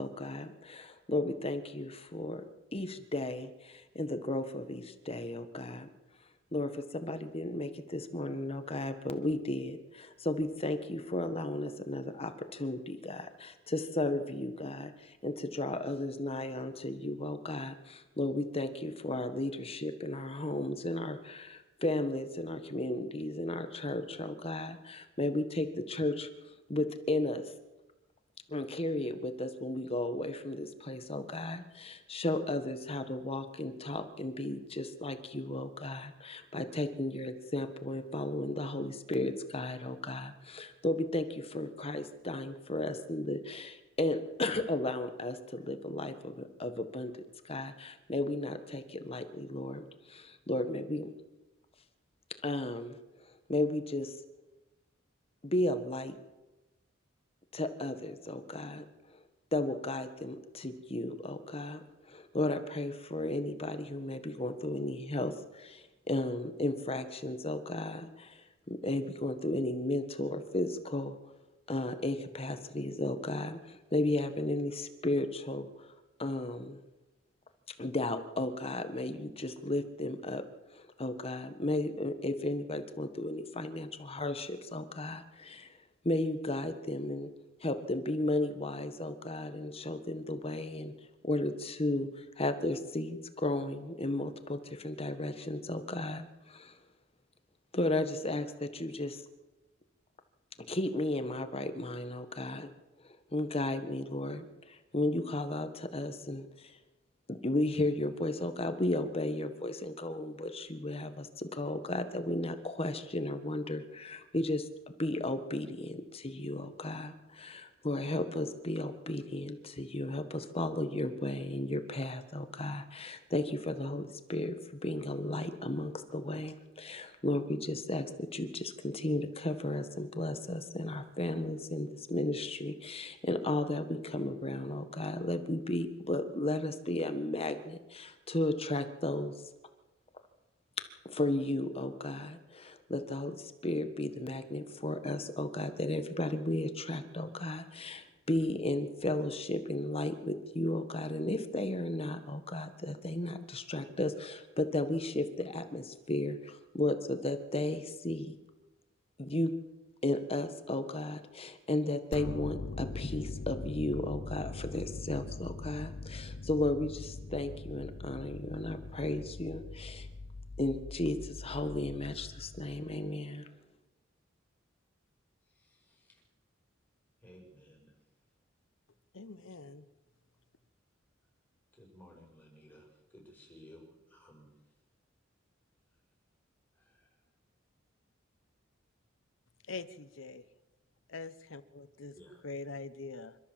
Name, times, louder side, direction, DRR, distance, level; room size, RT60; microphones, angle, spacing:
voice 1, 0.0-2.4 2.7-5.9 6.5-27.5 28.5-47.1 47.4-51.1 52.4-53.0 53.5-54.2 55.4-56.1 57.5-58.8 59.1-59.2 59.5-71.1 71.7-75.9 76.2-76.8 77.8-80.4 80.7-85.7 86.0-87.3 87.6-90.9 91.2-96.8 97.7-99.2 100.7-102.7 103.0-106.8 107.3-114.7 115.0-124.5 124.8-139.3 141.0-158.3 159.2-159.5 160.0-170.1 170.6-173.5, left 1 dB, 30° left, 9 dB, 1.5 m, -34 dB
sound 1, 162.1-173.1, left 3 dB, 65° left, 0.7 m, -42 dB
voice 2, 175.5-176.2 177.2-177.9 181.8-183.8 184.1-184.5 186.8-187.1 192.1-192.4, equal, 10° left, -2 dB, 6.9 m, -57 dB
voice 3, 179.1-179.9 189.7-190.4 191.1-192.2 192.4-193.4, left 3 dB, 85° left, 14 dB, 1.1 m, -43 dB
26.5 x 13.5 x 7.5 m, 1.1 s
head